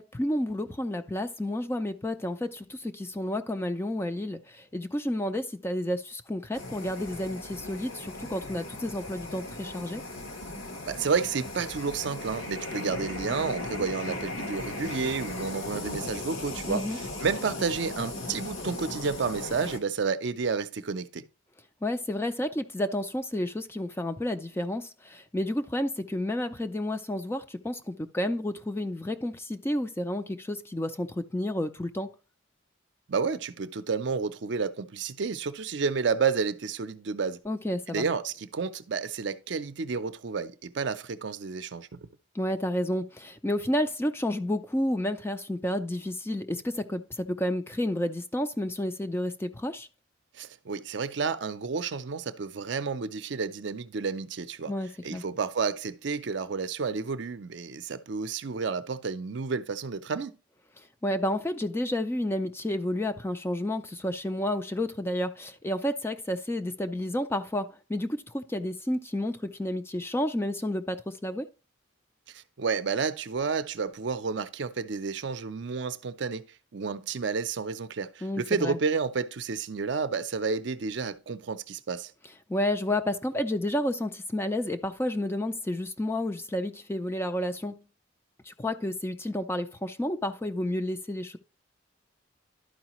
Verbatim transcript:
plus mon boulot prend de la place, moins je vois mes potes et en fait surtout ceux qui sont loin comme à Lyon ou à Lille. Et du coup, je me demandais si tu as des astuces concrètes pour garder des amitiés solides, surtout quand on a tous ces emplois du temps très chargés. Bah, c'est vrai que c'est pas toujours simple, hein, mais tu peux garder le lien en prévoyant un appel vidéo régulier ou en envoyant des messages vocaux, tu vois. Mhm. Même partager un petit bout de ton quotidien par message, et ben ça va aider à rester connecté. Ouais, c'est vrai, c'est vrai que les petites attentions, c'est les choses qui vont faire un peu la différence. Mais du coup, le problème, c'est que même après des mois sans se voir, tu penses qu'on peut quand même retrouver une vraie complicité ou c'est vraiment quelque chose qui doit s'entretenir euh, tout le temps? Bah ouais, tu peux totalement retrouver la complicité, surtout si jamais la base, elle était solide de base. Ok, Et ça va. d'ailleurs, ce qui compte, bah, c'est la qualité des retrouvailles et pas la fréquence des échanges. Ouais, t'as raison. Mais au final, si l'autre change beaucoup ou même traverse une période difficile, est-ce que ça, co- ça peut quand même créer une vraie distance, même si on essaye de rester proche? Oui, c'est vrai que là, un gros changement, ça peut vraiment modifier la dynamique de l'amitié, tu vois. Ouais, c'est Et il clair. faut parfois accepter que la relation, elle évolue, mais ça peut aussi ouvrir la porte à une nouvelle façon d'être ami. Ouais, bah en fait, j'ai déjà vu une amitié évoluer après un changement, que ce soit chez moi ou chez l'autre d'ailleurs. Et en fait, c'est vrai que c'est assez déstabilisant parfois. Mais du coup, tu trouves qu'il y a des signes qui montrent qu'une amitié change, même si on ne veut pas trop se l'avouer? Ouais, bah là, tu vois, tu vas pouvoir remarquer en fait des échanges moins spontanés ou un petit malaise sans raison claire. Hmm, Le c'est fait de vrai. repérer en fait tous ces signes-là, bah, ça va aider déjà à comprendre ce qui se passe. Ouais, je vois, parce qu'en fait, j'ai déjà ressenti ce malaise et parfois je me demande si c'est juste moi ou juste la vie qui fait évoluer la relation. Tu crois que c'est utile d'en parler franchement ou parfois il vaut mieux laisser les choses?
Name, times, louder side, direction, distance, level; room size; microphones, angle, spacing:
voice 1, 0.0-10.0 16.7-17.0 21.8-32.1 37.5-38.1 42.3-49.9 54.7-55.2 61.0-71.5 78.2-78.8 82.5-87.8 88.5-91.4, left 1 dB, 10° left, 0.3 m, -31 dB
sound 1, 6.5-19.8, left 2 dB, 75° left, 1.4 m, -37 dB
voice 2, 10.9-21.2 33.1-37.4 37.9-42.1 50.3-54.7 55.0-60.3 72.3-76.5 76.7-82.1, right 5 dB, 60° right, 0.5 m, -31 dB
11.5 x 4.8 x 3.0 m
head